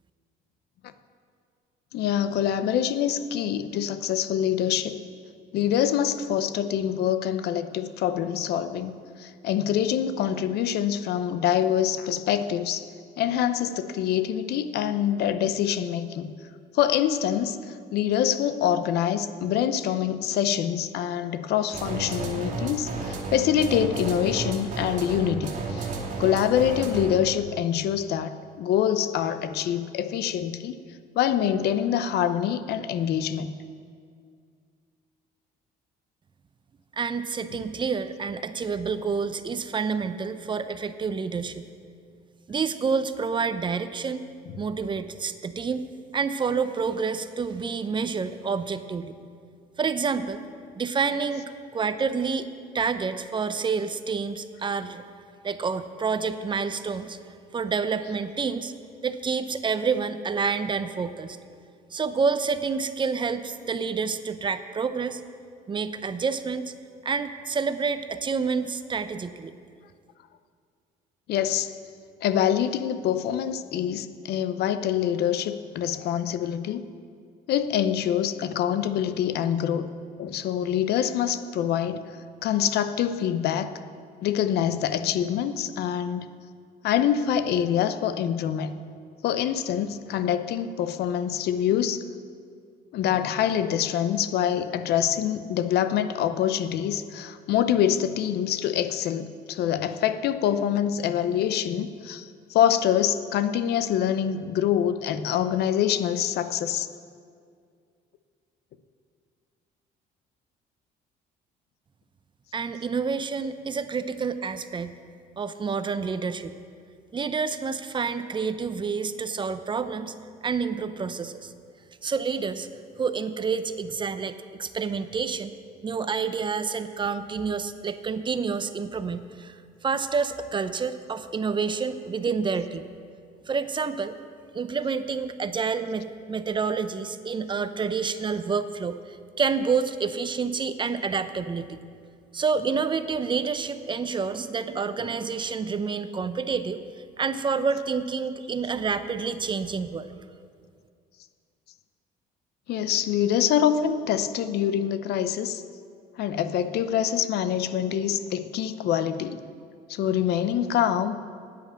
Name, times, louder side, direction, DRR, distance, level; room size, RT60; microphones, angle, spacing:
voice 1, 1.9-5.0 5.5-12.9 13.2-16.3 16.7-25.9 26.2-30.8 31.2-33.5 44.5-44.6 71.3-71.7 72.2-76.8 77.5-79.9 80.2-82.0 82.4-83.7 84.2-86.3 86.8-88.7 89.2-92.0 92.9-106.9 152.7-155.6 156.2-159.4 159.9-161.2, left 10 dB, 75° left, 11 dB, 0.7 m, -25 dB
sound 1, 21.7-27.3, right 4 dB, 45° right, 2.4 m, -32 dB
voice 2, 36.9-41.7 42.5-44.3 44.6-45.9 46.1-49.1 49.8-50.4 50.8-52.5 52.7-55.0 55.4-57.2 57.5-58.7 59.0-61.4 61.9-65.2 65.7-66.7 67.0-69.5 112.5-114.9 115.4-116.5 117.1-120.1 120.4-121.5 122.0-122.7 123.0-125.5 125.8-132.8 133.5-134.2 134.5-141.8 142.3-146.8 147.2-150.1, right 5 dB, 30° right, 11 dB, 0.6 m, -28 dB
10.5 x 9.6 x 7.5 m, 2.2 s
cardioid pair, 110°, 17 cm